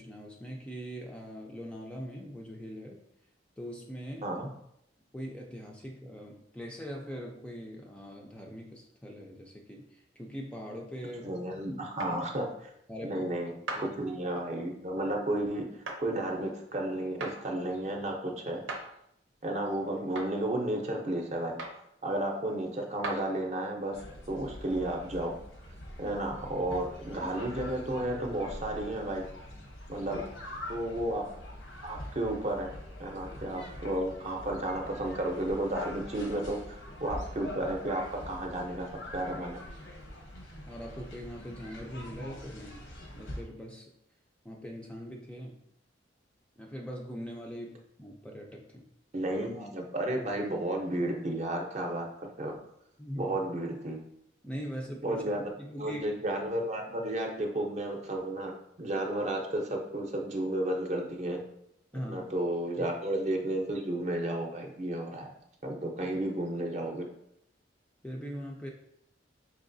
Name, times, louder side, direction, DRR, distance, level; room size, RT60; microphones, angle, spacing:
voice 1, 0.0-3.0 3.6-4.3 5.1-11.3 12.1-12.2 12.9-13.2 13.7-14.0 40.7-42.8 43.2-43.9 44.4-45.6 46.6-48.9 53.0-53.4 54.4-55.2 55.6-56.0 61.9-62.2 62.8-62.9 66.0-66.2 68.0-68.7, equal, 5° left, -1 dB, 0.4 m, -41 dB
voice 2, 11.2-12.7 13.0-15.6 16.0-18.6 19.4-21.6 22.0-24.0 24.3-25.3 26.0-29.2 29.9-30.2 30.7-31.3 31.8-32.7 33.0-39.6 49.1-52.1 52.4-52.6 53.2-54.0 55.0-55.5 55.8-61.4 61.9-65.3 65.6-67.1, right 1 dB, 40° right, 2 dB, 0.6 m, -32 dB
sound 1, 12.0-12.2 13.7-13.9 15.9-16.0 17.2-17.4 18.7-18.9 20.2-20.3 21.6-21.8 23.0-23.2, right 2 dB, 90° right, 0.7 m, -36 dB
sound 2, 23.9-43.4, left 1 dB, 80° left, 0.9 m, -44 dB
4.8 x 2.9 x 2.6 m, 0.75 s
head